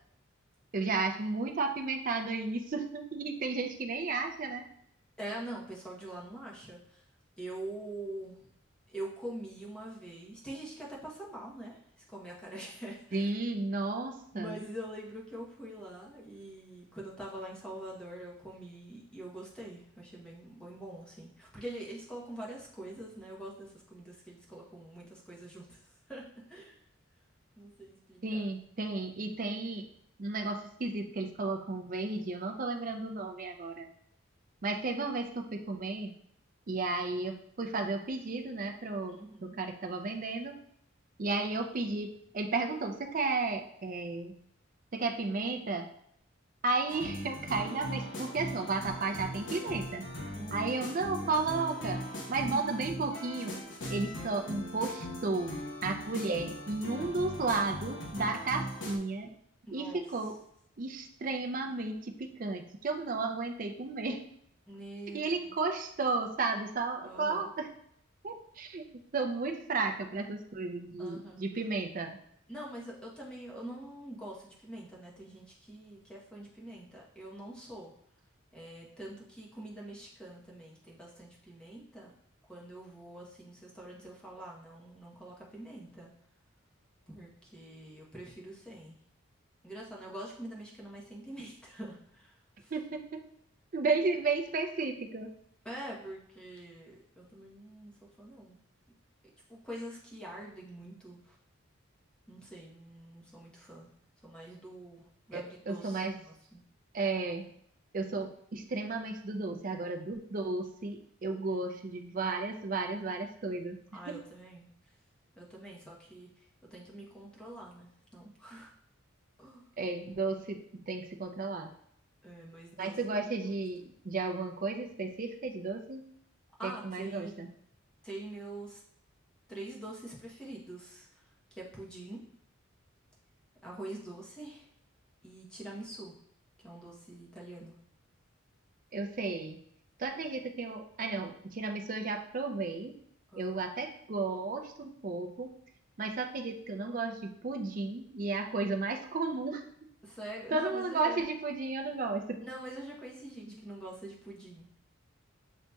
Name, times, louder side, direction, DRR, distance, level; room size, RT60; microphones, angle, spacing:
voice 1, 0.7-4.7 13.1-14.6 28.2-29.9 30.2-33.9 34.6-36.1 36.7-40.5 41.2-44.3 44.9-45.9 46.6-50.0 50.5-52.0 52.3-53.6 53.9-59.3 59.7-60.3 60.8-64.2 65.1-67.7 68.2-72.2 92.7-93.2 93.7-95.3 105.3-106.2 106.9-107.5 107.9-113.8 114.1-114.2 119.8-121.7 122.8-126.0 126.6-127.5 138.9-139.6 140.0-142.9 143.4-145.5 146.0-149.6 150.5-152.4, right 3 dB, 40° right, 5 dB, 0.5 m, -33 dB
voice 2, 5.2-7.0 7.4-8.4 8.9-13.3 14.3-26.8 27.6-28.4 39.1-39.6 50.3-50.7 52.4-52.9 59.7-60.0 64.7-65.6 67.0-67.5 71.0-71.4 72.5-77.9 78.5-82.1 82.5-86.1 87.1-88.9 89.6-92.7 95.6-97.9 98.2-98.6 99.5-101.4 102.3-103.9 104.2-105.0 105.3-106.6 111.5-111.6 113.9-114.7 115.4-116.5 116.7-118.7 119.4-119.7 122.2-123.3 126.6-127.5 128.0-128.8 129.5-131.2 131.5-132.2 133.6-134.7 135.2-136.1 136.6-137.7 143.3-143.6 150.0-151.3 152.4-154.7, right 1 dB, 5° left, -4 dB, 0.8 m, -45 dB
sound 1, 46.9-59.0, equal, 65° left, 0.9 m, -40 dB
7.2 x 2.8 x 2.2 m, 0.69 s
head